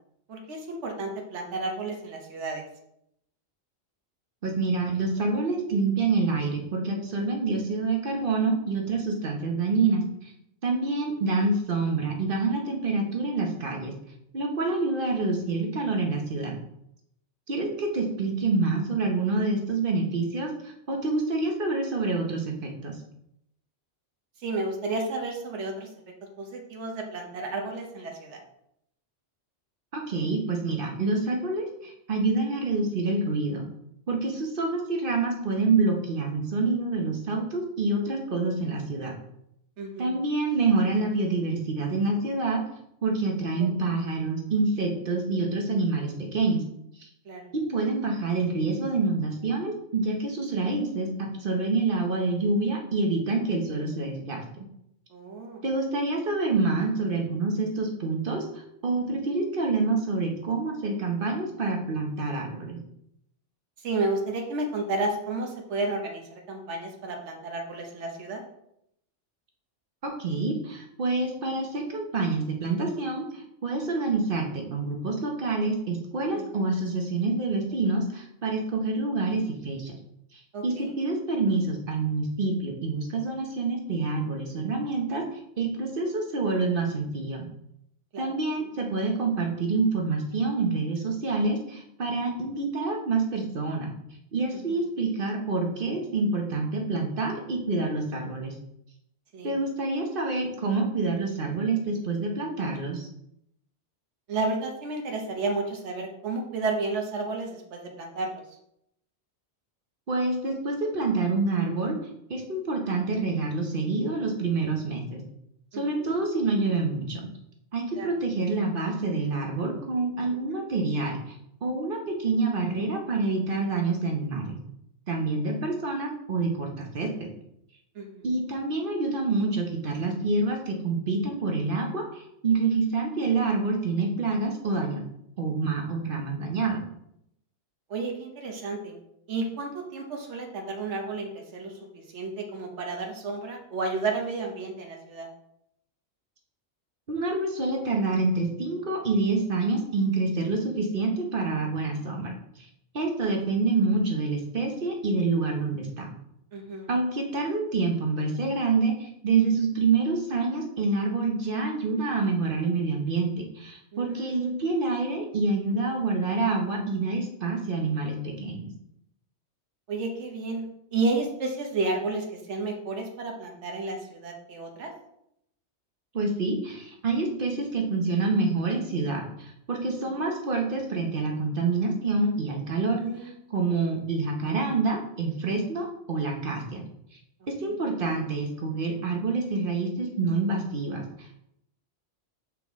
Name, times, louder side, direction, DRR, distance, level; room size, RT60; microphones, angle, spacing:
voice 1, 0.3-2.6 24.4-25.9 26.4-28.4 39.8-40.1 47.2-47.5 50.6-50.7 55.1-55.6 63.8-68.4 76.4-76.5 80.5-80.9 88.1-88.3 99.3-99.5 104.3-108.4 115.7-116.1 118.0-118.1 127.9-128.3 137.9-139.0 139.3-145.3 156.5-156.9 163.9-164.2 169.9-174.9 183.0-183.3 187.6-187.8, right 3 dB, 75° right, 2 dB, 1.3 m, -32 dB
voice 2, 4.4-10.3 10.6-13.9 14.3-16.6 17.5-22.9 29.9-33.7 34.1-39.1 40.0-42.6 43.0-46.6 47.0-47.1 47.5-54.7 55.6-58.4 58.8-62.8 70.0-79.9 80.3-85.2 85.6-87.5 88.2-93.9 94.3-98.5 99.4-103.1 110.1-112.0 112.3-115.2 115.7-117.2 117.7-121.4 121.6-124.6 125.1-127.3 128.2-135.0 135.4-136.8 147.1-152.4 152.9-156.1 156.9-168.7 176.1-183.0 183.5-186.8 187.5-191.4, right 3 dB, 50° right, 1 dB, 1.1 m, -27 dB
6.0 x 4.6 x 3.5 m, 0.77 s
omnidirectional pair, 1.2 m